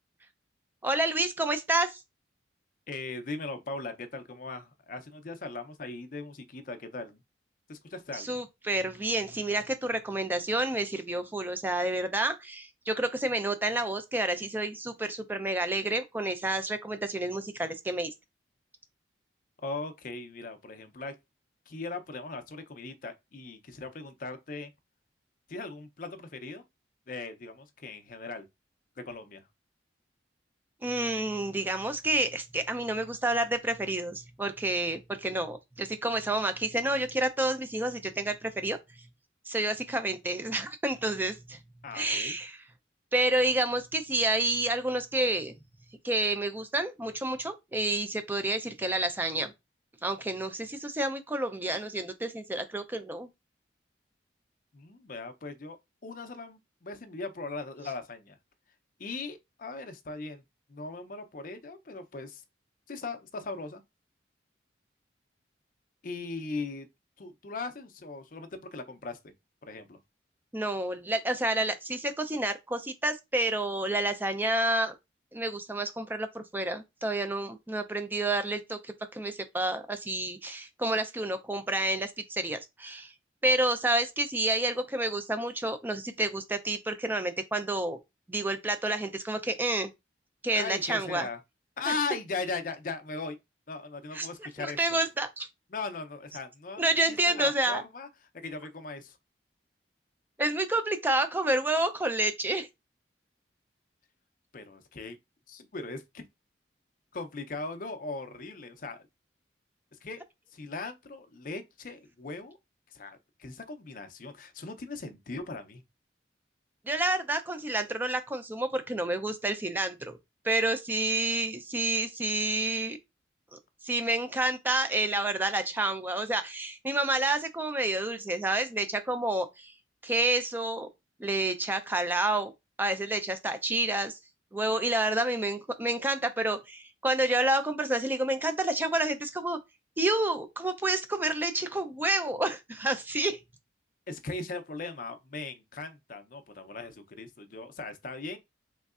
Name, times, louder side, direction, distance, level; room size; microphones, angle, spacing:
voice 1, 0.8-2.0 8.1-18.1 30.8-38.8 39.5-41.6 41.9-42.6 43.1-45.5 46.0-49.5 50.0-53.3 70.5-75.0 75.3-83.1 83.4-88.0 88.3-89.9 90.4-91.3 94.1-95.5 96.8-97.8 100.4-102.7 116.9-120.2 120.4-123.0 123.5-123.6 123.8-129.7 130.0-130.9 131.2-132.5 132.8-134.2 134.5-139.6 140.0-143.4, right 2 dB, 10° right, 0.4 m, -29 dB
voice 2, 2.9-7.2 7.7-8.3 19.6-21.1 21.7-24.7 25.5-26.6 27.1-28.4 29.1-29.5 41.8-42.3 54.7-58.4 59.0-60.4 60.7-62.4 62.9-63.8 66.0-66.9 67.2-69.2 69.6-70.0 90.6-91.4 91.8-93.4 93.7-94.8 95.7-96.8 97.1-98.1 98.4-99.2 104.5-105.2 105.5-106.3 107.1-109.0 109.9-110.2 110.5-112.6 112.9-115.8 144.1-148.4, left 3 dB, 45° left, 0.5 m, -39 dB
3.6 x 3.1 x 2.4 m
head